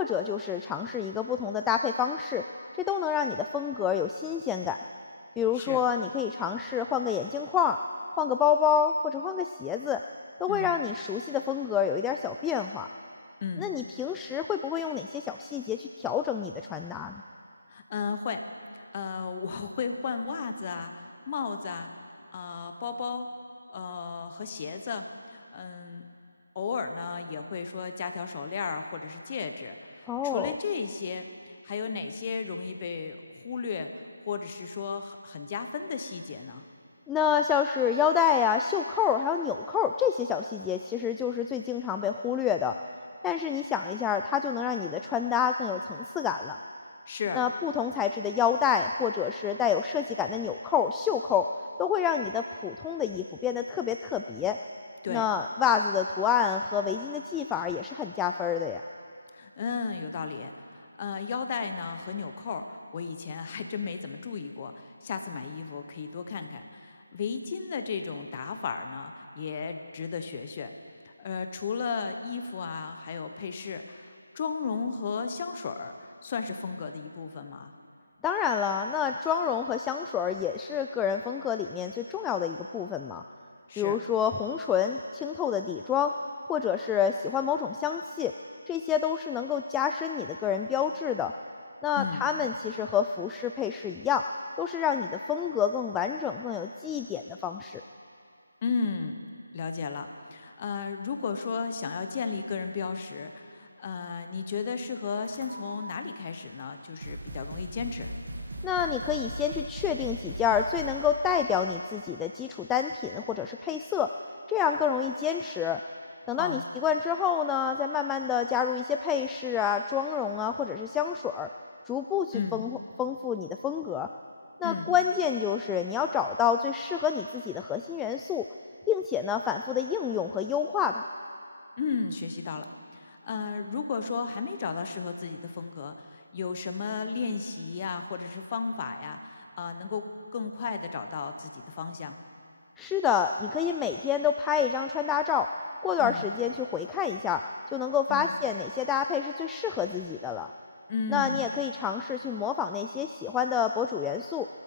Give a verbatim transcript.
或者就是尝试一个不同的搭配方式，这都能让你的风格有新鲜感。比如是，说，你可以尝试换个眼镜框，换个包包，或者换个鞋子，都会让嗯你熟悉的风格有一点小变化。那嗯。你平时会不会用哪些小细节去调整你的穿搭呢？嗯，会，呃，我会换袜子啊、帽子啊、啊、包包，呃和鞋子，嗯，偶尔呢也会说加条手链儿或者是戒指。除了哦，这些，还有哪些容易被忽略或者是说很很加分的细节呢？那像是腰带呀、袖扣儿还有纽扣儿这些小细节，其实就是最经常被忽略的。但是你想一下儿它就能让你的穿搭更有层次感了。是，那不同材质的腰带，或者是带有设计感的纽扣儿袖扣儿都会让你的普通的衣服变得特别特别。对，那袜子的图案和围巾的系法儿也是很加分儿的呀。嗯，有道理。呃，腰带呢和纽扣儿我以前还真没怎么注意过，下次买衣服可以多看看。围巾的这种打法儿呢，也值得学学。呃，除了衣服啊，还有配饰、妆容和香水儿，算是风格的一部分吗？当然了，那妆容和香水儿也是个人风格里面最重要的一个部分嘛。比如是，说红唇、清透的底妆，或者是喜欢某种香气，这些都是能够加深你的个人标志的。那它嗯。们其实和服饰配饰一样，都是让你的风格更完整、更有记忆点的方式。嗯，了解了。呃，如果说想要建立个人标识，呃，你觉得适合先从哪里开始呢？就是比较容易坚持。那你可以先去确定几件儿最能够代表你自己的基础单品或者是配色，这样更容易坚持。等到你哦，习惯之后呢，再慢慢的加入一些配饰啊、妆容啊，或者是香水儿，逐步去嗯丰丰富你的风格。那嗯。关键就是你要找到最适合你自己的核心元素，并且呢，反复的应用和优化它。嗯，学习到了。呃，如果说还没找到适合自己的风格，有什么练习呀，或者是方法呀，啊、能够更快的找到自己的方向？是的，你可以每天都拍一张穿搭照，过段时嗯间去回看一下，就能够发嗯现哪些搭配是最适合自己的了。那你也嗯可以尝试去模仿那些喜欢的博主元素，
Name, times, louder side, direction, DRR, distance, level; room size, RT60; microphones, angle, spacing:
voice 1, 0.0-2.4 2.8-4.8 5.4-7.8 8.2-10.0 10.4-12.9 13.6-17.2 30.1-30.5 37.1-42.8 43.2-46.6 47.3-51.5 51.8-54.6 55.1-58.8 78.2-83.2 83.8-86.1 86.5-88.3 88.7-91.3 91.8-94.2 94.6-97.8 108.6-114.1 114.5-115.8 116.3-121.5 121.9-124.1 124.6-128.5 128.9-131.1 142.8-145.5 145.8-147.4 147.7-150.5 151.1-154.5, left 8 dB, 10° left, 5 dB, 0.3 m, -28 dB
voice 2, 17.7-18.4 18.9-21.9 22.3-23.3 23.7-26.1 26.5-36.6 47.1-47.4 55.0-55.3 59.3-70.7 71.0-77.7 83.7-84.0 92.0-92.2 98.6-99.2 99.5-108.1 116.3-116.6 122.3-122.6 124.6-124.9 131.8-132.7 132.9-140.1 140.3-142.2 146.0-146.2 148.1-148.3 150.9-151.4, left 5 dB, 30° left, 6 dB, 1.0 m, -34 dB
sound 1, 105.2-105.9 106.6-106.7 107.0-111.2, right 1 dB, 60° right, 2.8 m, -38 dB
29.5 x 12.5 x 3.8 m, 2.6 s
figure-of-eight pair, 165°, 0 cm